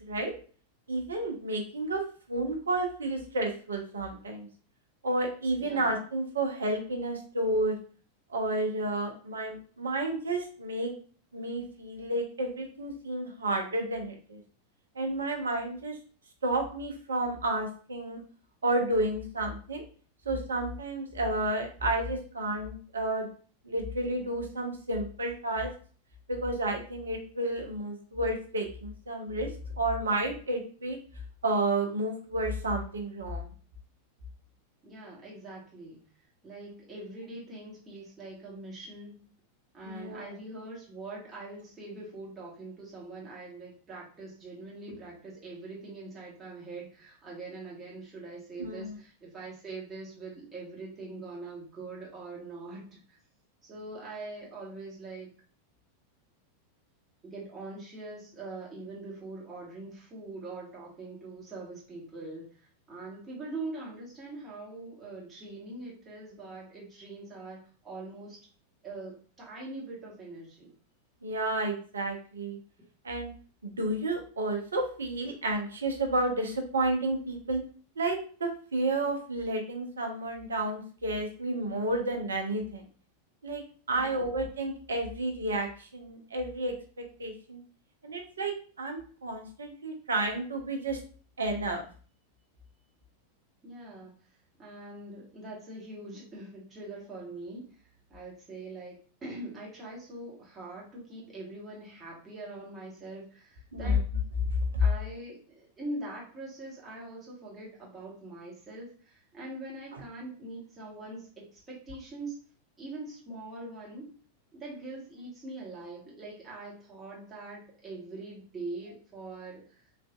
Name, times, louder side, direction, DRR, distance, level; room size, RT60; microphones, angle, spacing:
voice 1, 0.0-0.3 0.9-2.0 2.3-4.5 5.0-7.8 8.3-10.9 11.3-14.4 15.0-16.0 16.4-18.2 18.6-19.8 20.3-23.3 23.6-25.7 26.3-29.5 29.8-31.0 31.4-33.5 39.8-40.3 48.6-49.0 71.2-72.6 73.0-73.3 73.6-77.6 78.0-82.8 83.4-83.6 83.9-87.6 88.0-91.0 91.4-91.8 103.7-104.0 104.7-104.8 109.9-110.0, right 2 dB, 70° right, 2 dB, 0.6 m, -31 dB
voice 2, 5.6-5.9 34.8-36.0 36.4-39.2 39.7-53.2 53.6-55.3 57.2-68.4 68.8-70.7 84.0-84.3 93.6-94.1 94.6-97.8 98.1-104.1 104.8-112.4 112.8-114.2 114.5-119.8, right 2 dB, 20° right, -5 dB, 1.3 m, -43 dB
3.2 x 2.6 x 2.3 m, 0.41 s
figure-of-eight pair, 90°, 0 cm